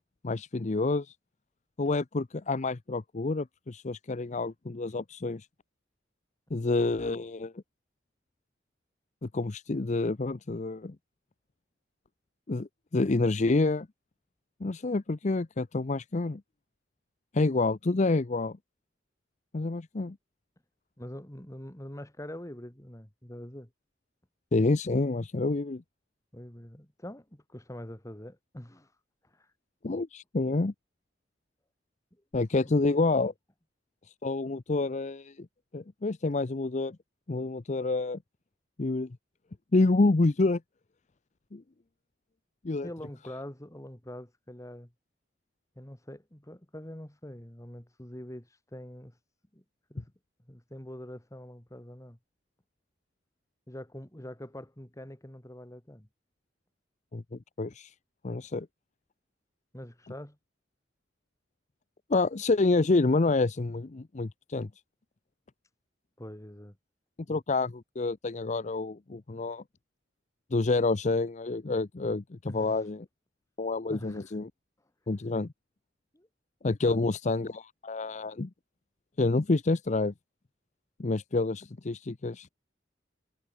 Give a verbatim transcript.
mais dispendioso? Ou é porque há mais procura, porque as pessoas querem algo com duas opções de, de combustível, de, pronto, de, de- de energia? Não sei porquê que é tão mais caro. É igual, tudo é igual, mas é mais caro. Mas o o- o mais caro é o híbrido, não é? Deve dizer. Sim, sim, mais caro é o híbrido. O híbrido. Então, porque custa mais a fazer. Pois, se calhar. É que é tudo igual. Só o motor é. é- Pois tem mais o motor. O motor é híbrido. Tem o motor E a longo elétrico. prazo, a longo prazo, se calhar, eu não sei, por acaso eu não sei, realmente se os híbridos têm, se, se- se têm boa duração a longo prazo ou não. Já, com, já que a parte mecânica não trabalha tanto. Pois, não sei. Mas gostaste? Ah, sim, é giro, mas não é assim muito, muito potente. Pois, exato. Entre o carro que tenho agora, o, o Renault, do zero ao cem, a, a, a- a cavalagem não é uma diferença assim muito grande. Aquele Mustang, ah, eu não fiz test drive, mas pelas estatísticas,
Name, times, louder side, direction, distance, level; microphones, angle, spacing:
voice 1, 0.2-1.1 1.8-5.5 6.5-7.5 9.2-11.0 12.5-13.9 14.6-16.4 17.3-18.6 19.5-20.2 24.5-25.8 29.8-30.7 32.3-33.3 34.2-35.4 35.7-37.0 37.3-38.2 38.8-39.2 39.7-40.6 41.5-41.6 42.6-42.9 57.1-57.9 58.2-58.7 62.1-64.7 67.3-69.6 70.5-73.0 73.6-74.5 75.1-75.5 76.6-78.5 79.2-80.1 81.0-82.5, left 3 dB, 40° left, 0.6 m, -28 dB
voice 2, 21.0-23.7 26.3-28.9 29.2-29.5 32.1-32.2 32.6-32.7 42.8-44.9 45.8-49.2 49.5-49.6 49.9-50.1 50.5-52.2 53.7-56.1 59.7-60.4 66.2-66.8 67.3-67.4 72.5-72.9 73.9-74.3 76.1-76.3 76.9-77.0, left 1 dB, 15° left, 2.0 m, -44 dB
head